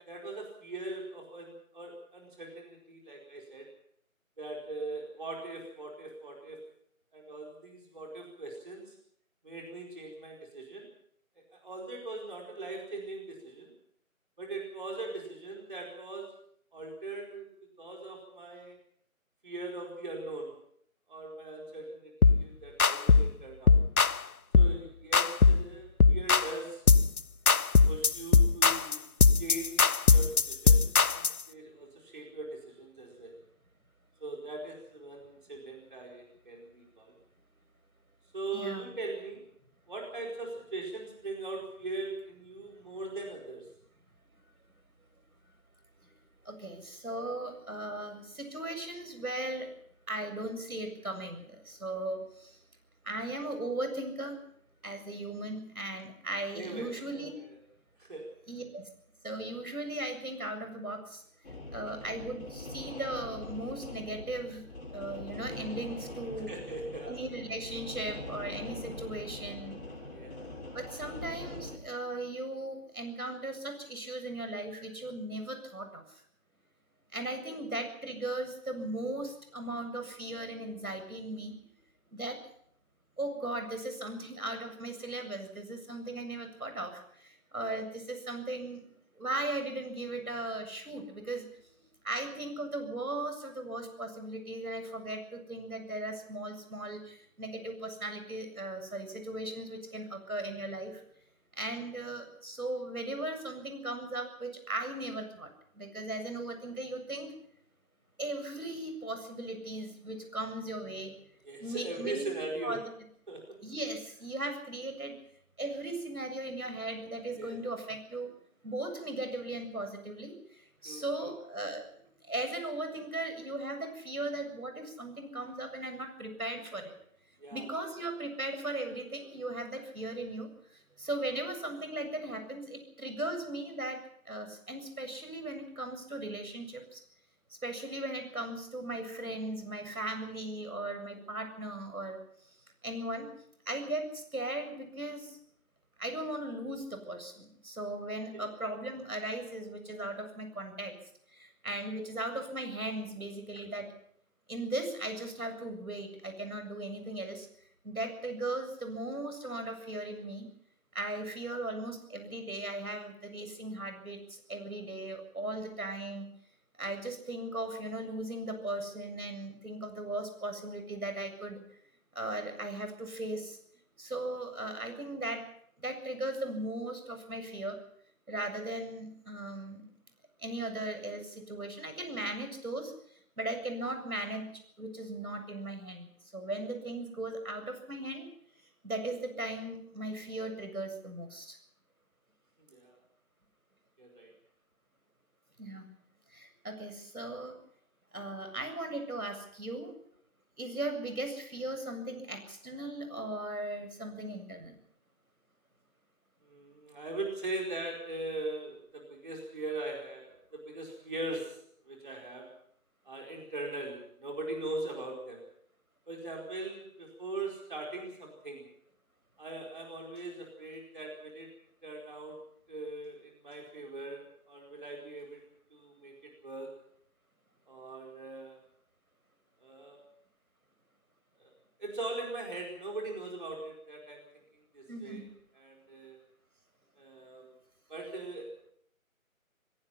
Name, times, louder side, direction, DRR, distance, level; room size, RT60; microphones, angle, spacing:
voice 1, 0.0-3.7 4.4-6.6 7.1-8.9 9.4-10.9 11.4-13.7 14.4-16.3 16.7-17.4 17.8-18.8 19.4-20.5 21.1-23.8 24.5-26.8 27.9-29.1 29.4-33.4 34.2-37.2 38.3-39.4 39.9-43.7 56.5-57.5 58.0-58.3 66.5-67.1 70.1-70.3 111.4-112.8 113.3-113.6 117.3-117.7 120.8-121.3 127.4-127.8 148.3-148.5 192.7-193.0 194.0-194.3 206.4-211.6 211.8-212.5 213.0-215.4 216.1-218.7 219.4-221.5 221.8-222.4 222.7-225.4 225.7-226.7 227.7-228.6 229.6-230.0 231.4-231.5 231.8-234.2 234.7-235.3 235.5-236.2 237.0-237.5 237.9-238.7, right 2 dB, 35° right, -1 dB, 4.7 m, -40 dB
sound 1, 22.2-22.4 22.8-23.3 23.7-24.2 24.5-24.8 25.1-25.7 26.0-26.5 26.9-27.2 27.5-31.4, left 5 dB, 80° left, 0.9 m, -21 dB
voice 2, 38.5-38.9 46.0-46.1 46.4-49.7 50.1-52.6 53.0-54.4 54.8-57.3 58.5-58.9 59.2-61.2 61.7-64.7 64.9-66.5 67.1-69.7 70.7-76.0 77.1-81.5 82.1-82.4 83.2-88.8 89.2-91.5 92.0-101.0 101.6-105.5 105.7-107.3 108.2-111.1 111.6-112.3 112.6-112.9 113.6-115.2 115.6-118.3 118.6-121.9 122.3-126.9 127.5-137.0 137.6-142.2 142.8-143.3 143.7-145.4 146.0-151.0 151.3-153.9 154.5-157.5 157.8-160.5 160.9-166.3 166.8-171.6 172.1-173.6 174.0-175.5 175.8-177.8 178.3-179.8 180.4-182.9 183.4-188.3 188.8-191.6 195.6-195.9 196.3-197.6 198.1-199.9 200.6-204.7 234.9-235.3, right 1 dB, 85° right, 6 dB, 7.6 m, -38 dB
sound 2, 61.4-71.8, left 2 dB, 50° left, 7.1 m, -43 dB
27.0 x 18.0 x 5.8 m, 0.66 s
figure-of-eight pair, 170°, 42 cm